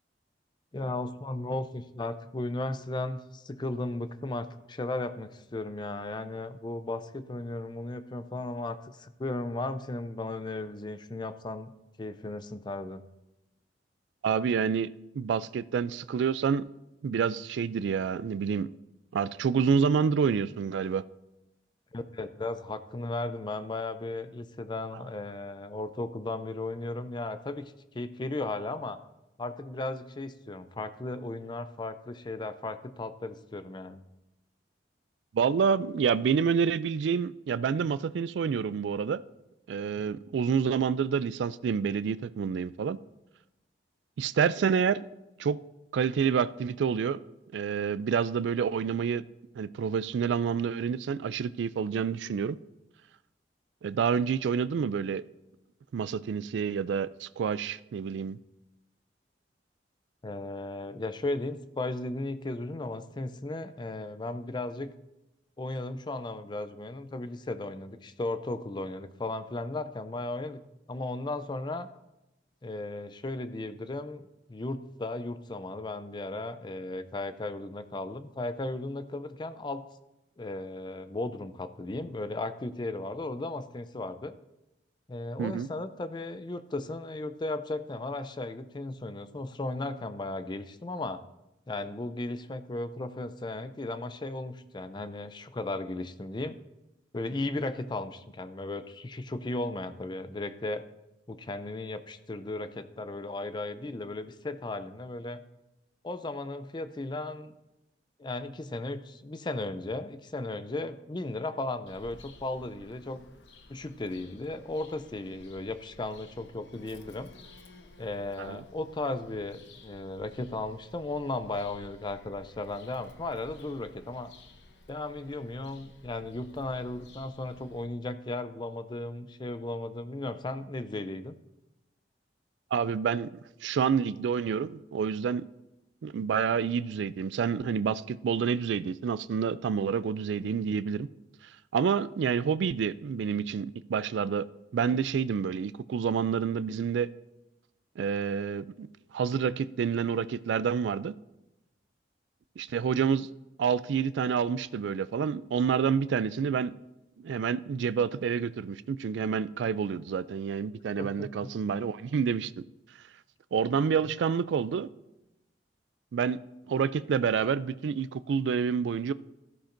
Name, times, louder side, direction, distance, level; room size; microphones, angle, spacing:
voice 1, 0.7-11.7 12.0-13.0 21.9-29.0 29.4-34.0 60.2-64.9 65.6-70.6 70.9-71.9 72.6-74.2 74.5-79.9 80.4-84.3 85.1-91.2 91.7-96.6 97.1-100.8 101.3-105.4 106.0-107.5 108.2-113.2 113.7-117.3 118.0-124.3 124.9-131.3 161.0-161.5, left 2 dB, 25° left, 0.5 m, -35 dB
voice 2, 14.2-14.9 15.1-16.7 17.0-18.7 19.1-21.0 35.3-39.2 39.7-43.0 44.2-45.0 45.4-45.6 45.9-47.2 47.5-49.2 49.6-52.6 53.8-55.2 55.9-58.4 85.4-85.7 118.4-118.6 132.7-133.3 133.6-135.4 136.0-141.1 141.7-144.4 144.7-147.1 148.0-148.9 149.1-151.1 152.6-153.3 153.6-156.8 157.2-162.5 163.5-164.9 166.1-169.1, right 6 dB, 80° right, 0.3 m, -28 dB
Bird vocalization bird call bird song, 111.9-127.9, left 2 dB, 75° left, 0.9 m, -55 dB
13.0 x 11.5 x 2.6 m
head